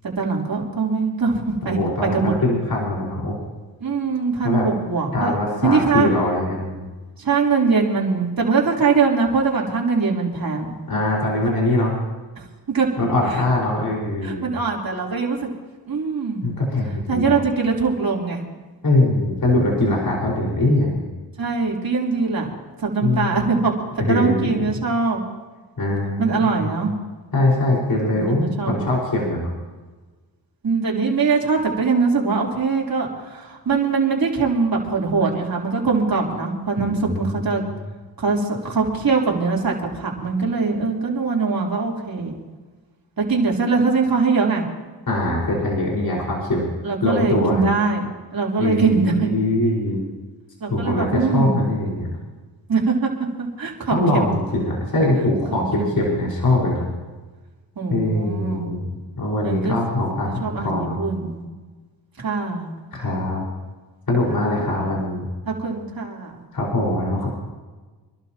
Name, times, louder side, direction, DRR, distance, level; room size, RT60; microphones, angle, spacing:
voice 1, 0.2-2.3 3.8-5.3 5.6-6.2 7.2-10.8 12.7-12.9 14.2-15.4 15.9-16.5 17.1-18.4 21.4-22.5 22.8-23.7 24.1-25.2 26.2-26.9 28.3-28.7 30.6-37.6 38.2-42.4 43.2-44.7 46.8-49.3 50.6-51.7 52.7-53.1 53.4-54.4 55.5-55.9 57.8-58.7 59.4-59.8 60.2-61.4 62.2-62.7 64.3-64.9 65.5-66.4, right 4 dB, 50° right, -3 dB, 3.8 m, -22 dB
voice 2, 1.7-3.3 4.4-4.7 5.1-6.8 10.9-11.9 13.0-14.4 16.4-17.2 18.8-21.0 23.0-23.4 24.0-24.5 25.8-26.6 27.3-29.5 36.8-37.7 45.1-46.7 47.0-47.6 48.6-50.0 50.7-52.1 53.9-56.9 57.9-61.0 62.9-63.4 64.1-65.3 66.5-67.3, left 1 dB, 50° left, -3 dB, 5.1 m, -22 dB
27.0 x 12.0 x 3.0 m, 1.3 s
cardioid pair, 65°, 44 cm